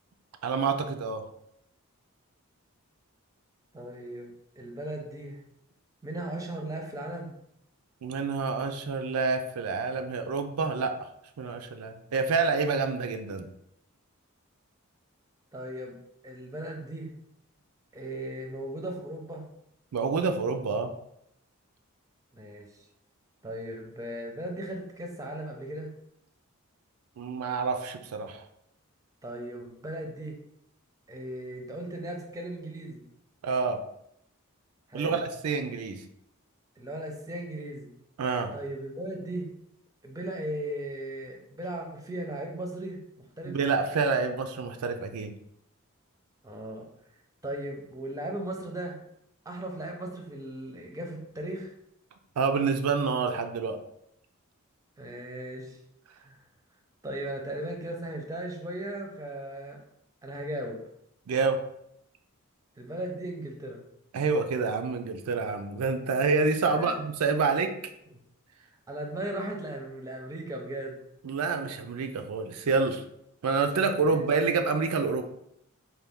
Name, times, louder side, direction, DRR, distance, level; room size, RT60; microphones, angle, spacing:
voice 1, 0.4-1.2 8.0-11.1 11.4-13.5 19.9-20.9 27.2-28.4 33.4-33.8 34.9-36.0 38.2-38.5 43.5-45.3 52.4-53.8 61.3-61.6 64.1-67.8 71.2-73.0 73.4-75.2, right 4 dB, 85° right, 7 dB, 0.4 m, -28 dB
voice 2, 3.7-5.4 6.0-7.3 15.5-16.0 16.2-17.1 17.9-19.4 22.3-22.8 23.4-25.9 29.2-30.4 31.1-33.1 34.9-35.2 36.8-37.9 38.5-39.5 40.0-43.6 46.4-46.9 47.4-49.0 49.5-51.7 55.0-55.8 56.2-56.4 57.0-59.8 60.2-60.8 62.8-63.8 66.6-66.9 68.9-71.0 74.0-74.2, right 1 dB, 15° right, 2 dB, 0.5 m, -37 dB
4.3 x 2.2 x 3.5 m, 0.75 s
head